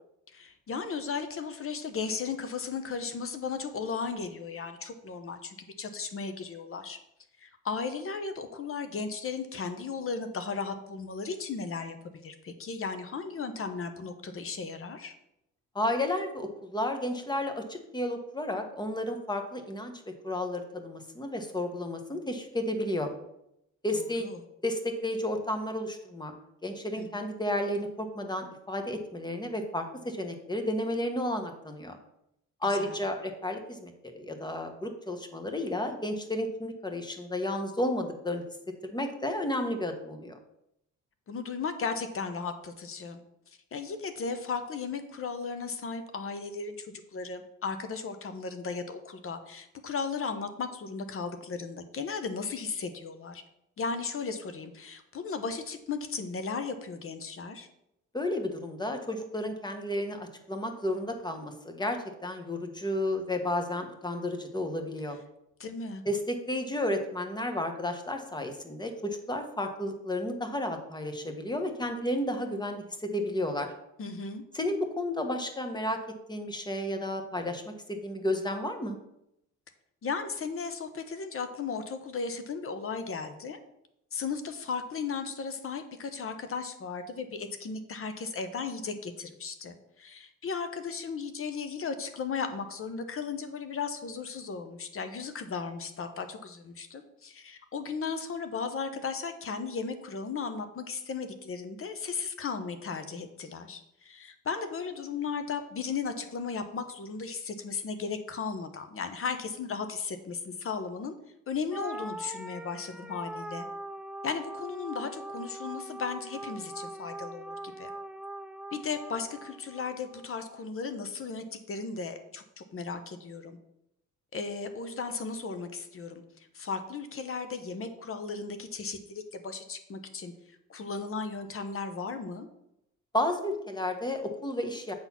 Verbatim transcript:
Yani, özellikle bu süreçte gençlerin kafasının karışması bana çok olağan geliyor, yani, çok normal çünkü bir çatışmaya giriyorlar. Aileler ya da okullar gençlerin kendi yollarını daha rahat bulmaları için neler yapabilir peki? Yani, hangi yöntemler bu noktada işe yarar? Aileler ve okullar gençlerle açık diyalog kurarak onların farklı inanç ve kuralları tanımasını ve sorgulamasını teşvik edebiliyor. Desteği, Doğru. Destekleyici ortamlar oluşturmak, Hı gençlerin hı. kendi değerlerini korkmadan ifade etmelerine ve farklı seçenekleri denemelerine olanak tanıyor. Güzel. Ayrıca rehberlik hizmetleri ya da grup çalışmalarıyla gençlerin kimlik arayışında yalnız olmadıklarını hissettirmek de önemli bir adım oluyor. Bunu duymak gerçekten rahatlatıcı. Ya, yine de farklı yemek kurallarına sahip ailelerin çocukları, arkadaş ortamlarında ya da okulda bu kuralları anlatmak zorunda kaldıklarında genelde nasıl hissediyorlar? Yani şöyle sorayım, bununla başa çıkmak için neler yapıyor gençler? Böyle bir durumda çocukların kendilerini açıklamak zorunda kalması gerçekten yorucu ve bazen utandırıcı da olabiliyor. Değil mi? Destekleyici öğretmenler ve arkadaşlar sayesinde çocuklar farklılıklarını daha rahat paylaşabiliyor ve kendilerini daha güvende hissedebiliyorlar. Hı hı. Senin bu konuda başka merak ettiğin bir şey ya da paylaşmak istediğin bir gözlem var mı? Yani, seninle sohbet edince aklıma ortaokulda yaşadığım bir olay geldi. Sınıfta farklı inançlara sahip birkaç arkadaş vardı ve bir etkinlikte herkes evden yiyecek getirmişti. Bir arkadaşım yiyeceğiyle ilgili açıklama yapmak zorunda kalınca böyle biraz huzursuz olmuştu. Yani yüzü kızarmıştı, hatta çok üzülmüştüm. O günden sonra bazı arkadaşlar kendi yemek kuralını anlatmak istemediklerinde sessiz kalmayı tercih ettiler. Ben de böyle durumlarda birinin açıklama yapmak zorunda hissetmesine gerek kalmadan, yani herkesin rahat hissetmesini sağlamanın önemli olduğunu düşünmeye başladım hâliyle. Yani bu konunun daha çok konuşulması bence hepimiz için faydalı olur gibi. Bir de başka kültürlerde bu tarz konuları nasıl yönettiklerini de çok çok merak ediyorum. Eee, o yüzden sana sormak istiyorum. Farklı ülkelerde yemek kurallarındaki çeşitlilikle başa çıkmak için kullanılan yöntemler var mı? Bazı ülkelerde okul ve iş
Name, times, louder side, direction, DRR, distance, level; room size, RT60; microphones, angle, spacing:
voice 1, 0.3-7.0 7.4-15.2 23.9-24.4 27.0-27.3 32.7-33.0 41.3-43.2 43.7-53.4 53.8-57.7 65.6-66.0 74.0-74.4 80.0-83.6 84.1-111.1 111.5-113.7 114.2-117.9 118.7-123.6 124.3-126.2 126.5-130.3 130.7-132.5, left 5 dB, 45° left, 8 dB, 0.9 m, -36 dB
voice 2, 15.7-19.9 20.2-23.1 23.8-24.3 24.6-26.3 26.6-32.0 32.6-38.4 38.8-40.4 58.1-65.2 66.0-73.7 74.5-76.0 76.3-79.0 133.1-134.9, left 1 dB, 15° left, 5 dB, 1.3 m, -32 dB
sound 1, 111.7-120.3, right 1 dB, 5° right, 0.3 m, -42 dB
7.7 x 4.1 x 5.8 m, 0.81 s
cardioid pair, 90°, 30 cm